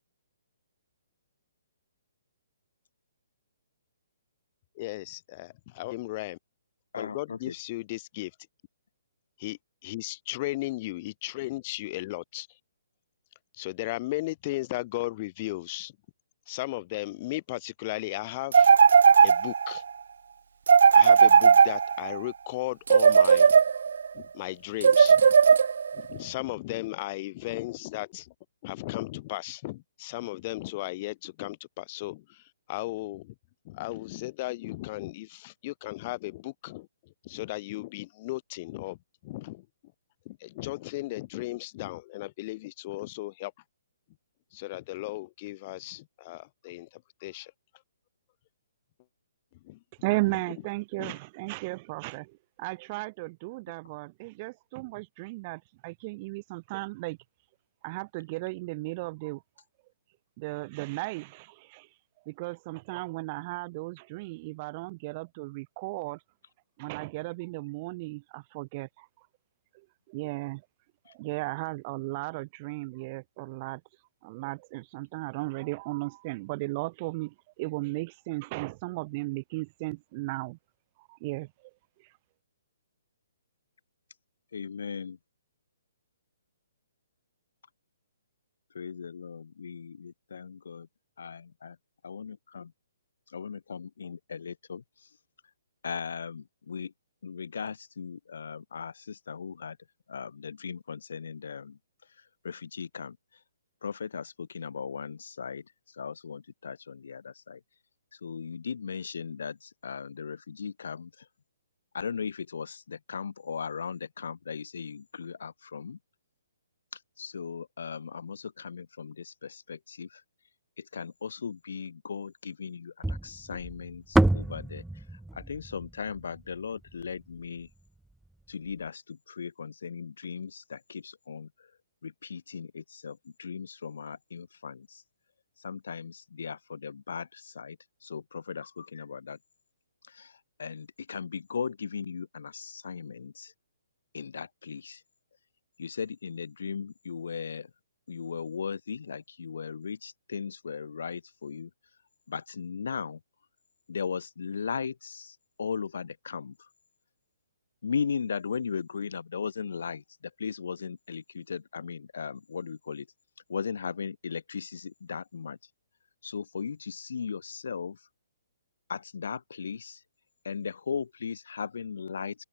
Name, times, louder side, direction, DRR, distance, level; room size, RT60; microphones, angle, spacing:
voice 1, 4.7-6.4 6.9-8.3 9.4-12.5 13.6-15.9 16.5-18.7 19.2-19.8 20.9-23.6 24.1-25.6 25.9-28.3 28.6-33.3 33.6-39.0 39.2-39.7 40.2-43.5 44.5-47.5 49.6-49.8 51.0-51.2, left 18 dB, 25° left, 4.9 m, -36 dB
voice 2, 6.9-7.5 71.1-71.2 84.5-85.2 88.8-90.8 91.2-91.3 91.6-91.8 92.0-92.7 93.3-94.8 95.8-96.9 97.2-99.8 100.1-101.8 102.4-103.2 103.8-107.6 108.1-111.3 111.9-116.0 117.2-120.2 120.8-127.7 128.5-131.5 132.0-135.0 135.6-139.4 140.1-143.5 144.1-145.0 145.8-147.7 148.1-151.7 152.3-153.2 153.9-156.7 157.8-163.1 163.5-165.6 166.2-168.0 168.9-170.0 170.4-172.4, left 6 dB, 65° left, 2.5 m, -37 dB
sound 1, 18.5-19.8 20.7-22.2 22.9-24.1 24.8-26.0, right 6 dB, 65° right, 0.6 m, -17 dB
voice 3, 50.0-57.2 57.8-59.4 60.4-61.9 62.3-66.2 66.8-69.1 69.7-70.6 71.1-73.8 74.2-80.6 81.0-81.7 82.0-82.1, right 23 dB, 25° right, 0.9 m, -35 dB
sound 2, 123.0-127.3, right 1 dB, ahead, 0.3 m, -29 dB
open air
hypercardioid pair, 170°, 0 cm